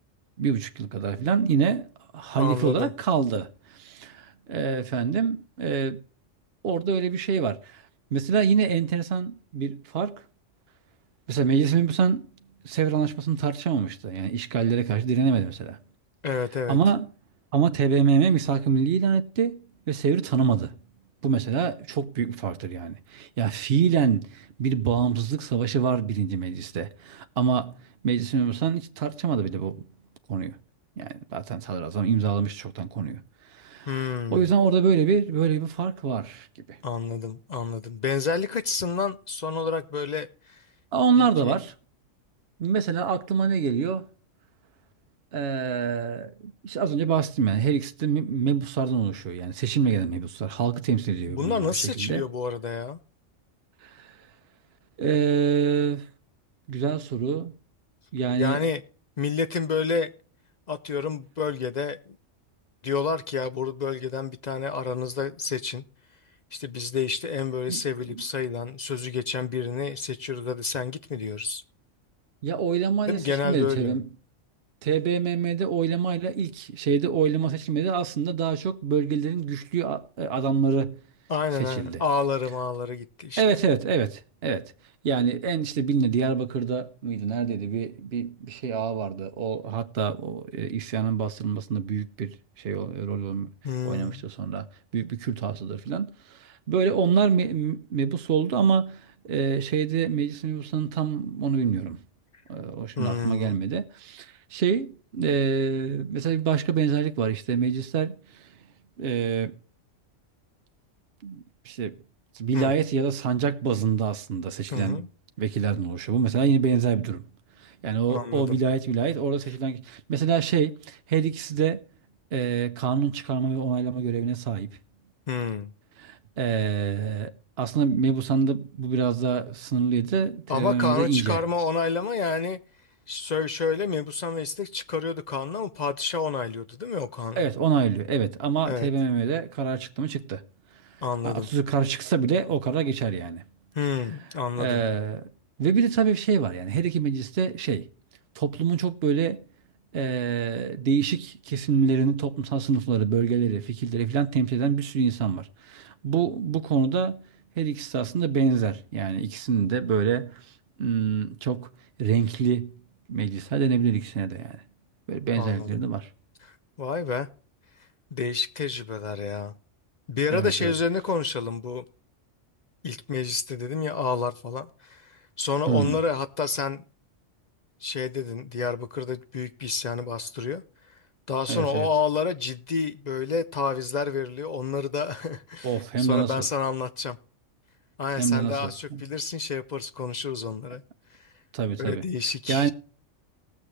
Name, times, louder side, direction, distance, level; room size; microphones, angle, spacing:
voice 1, 0.4-1.9 2.1-6.0 6.6-7.8 8.1-10.2 11.3-12.2 12.6-15.8 16.7-17.1 17.5-20.7 21.2-27.7 28.0-29.8 30.3-30.6 31.0-33.2 33.5-36.8 40.9-41.7 42.6-44.1 45.3-52.2 53.8-54.2 55.0-56.1 56.7-57.5 58.1-58.6 67.7-67.8 68.1-68.2 72.4-74.1 74.8-81.0 81.6-82.0 83.4-84.7 85.0-93.5 93.8-94.7 94.9-102.0 102.5-108.5 109.0-109.5 111.2-111.9 112.3-115.0 115.4-117.2 117.6-121.8 122.3-124.7 126.0-127.3 127.6-131.4 137.4-140.4 141.2-143.4 144.6-145.3 145.6-147.8 148.4-149.4 149.9-157.2 157.6-160.5 160.8-161.7 162.0-162.7 163.1-164.6 165.1-166.1 170.3-170.7 175.7-176.0 181.5-181.9 185.6-186.5 188.2-189.0 191.5-192.0 192.5-192.7, right 7 dB, 55° right, 1.0 m, -25 dB
voice 2, 2.4-2.9 16.2-16.8 33.9-34.4 36.8-40.6 41.2-41.6 51.3-53.0 58.3-58.8 59.2-60.1 60.7-62.2 62.8-65.8 66.5-71.6 73.1-74.0 81.3-83.4 93.6-94.2 103.0-103.6 112.5-112.7 114.7-115.1 118.1-118.6 125.3-125.7 130.5-132.6 133.1-137.5 138.6-138.9 141.0-141.5 143.7-144.8 165.4-165.8 166.4-167.3 168.1-169.5 170.1-171.8 172.8-176.8 177.8-180.6 181.3-187.2 188.0-190.8 191.8-192.7, left 5 dB, 50° left, 0.5 m, -29 dB
19.0 x 7.4 x 3.2 m
omnidirectional pair, 1.3 m